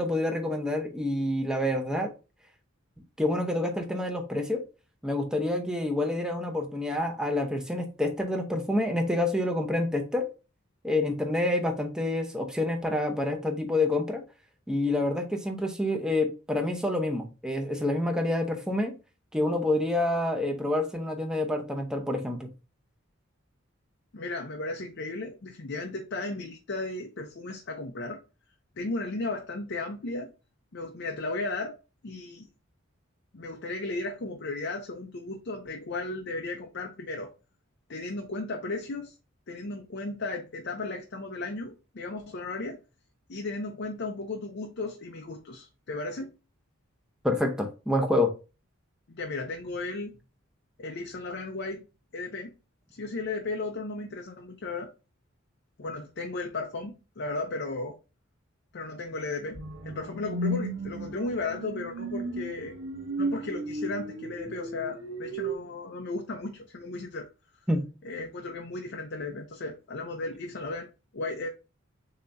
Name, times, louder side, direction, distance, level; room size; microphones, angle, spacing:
voice 1, 0.0-2.1 3.2-4.6 5.0-10.3 10.8-14.2 14.7-18.9 19.3-22.5 47.2-48.3 67.7-67.8, left 1 dB, 5° right, 0.8 m, -28 dB
voice 2, 24.1-28.2 28.8-30.3 30.7-31.8 32.0-32.5 33.3-37.3 37.9-39.1 39.5-42.8 43.3-46.3 49.1-50.1 50.8-51.8 52.1-52.5 52.9-54.9 55.8-57.9 58.7-59.6 59.8-62.8 63.2-67.3 68.0-70.9 71.1-71.5, left 2 dB, 55° left, 0.6 m, -35 dB
sound 1, 59.5-65.5, right 1 dB, 65° right, 1.2 m, -34 dB
6.8 x 2.9 x 2.6 m
head